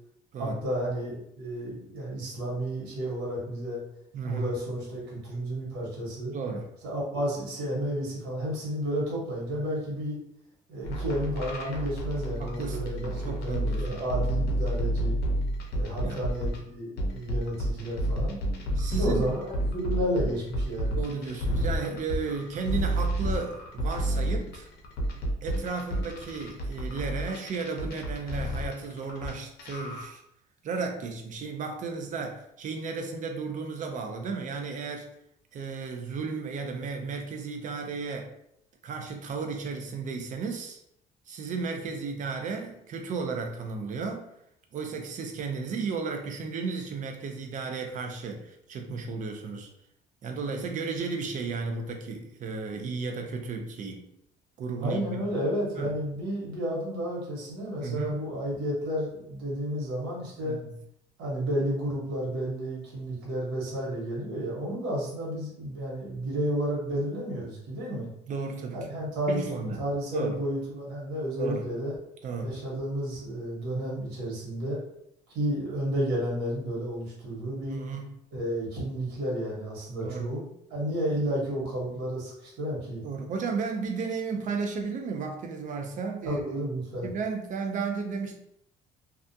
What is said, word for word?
Evet. Hatta hani e, yani İslami şey olarak bize Hı o hı. da sonuçta kültürümüzün bir parçası. Doğru. Mesela Abbasisi, Emevisi falan hepsini böyle toplayınca belki bir e, iki elin parmağını geçmez yani. Hani böyle Haklısın. Çok gerçekten doğru e, diyorsun. adil, idareci, e, hakkaniyetli yöneticiler falan. Çoğu Sizin zaman zulümlerle geçmiş yani. doğru diyorsunuz. Yani e, kendini haklı varsayıp etrafındakilere şu ya da bu nedenle hayatı zorlaştırarak geçmiş. Şimdi baktığınızda şeyin neresinde durduğunuza bağlı değil mi? Yani eğer e, zulüm ya da mer- merkezi idareye karşı tavır içerisindeyseniz sizi merkezi idare kötü olarak tanımlıyor. Oysa ki siz kendinizi iyi olarak düşündüğünüz için merkezi idareye karşı çıkmış oluyorsunuz. Yani dolayısıyla göreceli bir şey yani buradaki e, iyi ya da kötü şeyi grubun iyi Aynen mi? öyle, evet, Hı yani bir, bir adım daha ötesinde hı. Hı. mesela bu aidiyetler dediğimiz zaman işte Evet. hani belli gruplar, belli kimlikler vesaire geliyor ya, onu da aslında biz yani birey olarak belirlemiyoruz ki, değil mi? Doğru tabii Yani ki. hem tarih, Güç onda. tarihsel bir Doğru. boyutu var hem de Doğru. özellikle de Doğru. yaşadığımız e, dönem içerisinde ki önde gelenlerin böyle oluşturduğu Hı bir hı. e, kimlikler yani aslında Doğru. çoğu. Yani niye illaki o kalıplara sıkıştırayım ki? Doğru. Hocam ben bir deneyimimi paylaşabilir miyim vaktiniz varsa? Ee, Tabii buyurun lütfen. ben, ben daha önce demiştim.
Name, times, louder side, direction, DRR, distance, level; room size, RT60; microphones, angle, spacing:
voice 1, 0.4-3.8 4.2-6.3 6.8-10.2 10.7-15.2 15.7-18.4 19.0-21.0 54.8-60.6 61.2-68.1 68.7-72.0 72.4-74.8 75.3-77.8 78.3-80.4 80.7-83.0 86.2-87.1, equal, 85° right, -4 dB, 1.2 m, -31 dB
voice 2, 4.1-4.5 6.3-6.7 12.4-14.0 16.0-16.2 18.8-19.3 20.9-24.7 25.4-30.2 30.6-35.1 35.5-38.3 38.8-40.8 41.3-44.3 44.7-49.7 50.2-54.1 54.6-55.1 55.8-55.9 57.8-58.1 60.4-60.7 68.3-68.8 69.2-69.8 70.1-70.4 71.4-71.6 72.2-72.6 77.7-78.1 80.0-80.3 83.0-86.4 87.0-88.4, right 4 dB, 50° right, 4 dB, 0.5 m, -34 dB
sound 1, 10.8-16.6 17.0-29.3 29.6-30.1, right 1 dB, 70° left, 0.6 m, -30 dB
2.4 x 2.2 x 2.6 m, 0.75 s
cardioid pair, 110°, 17 cm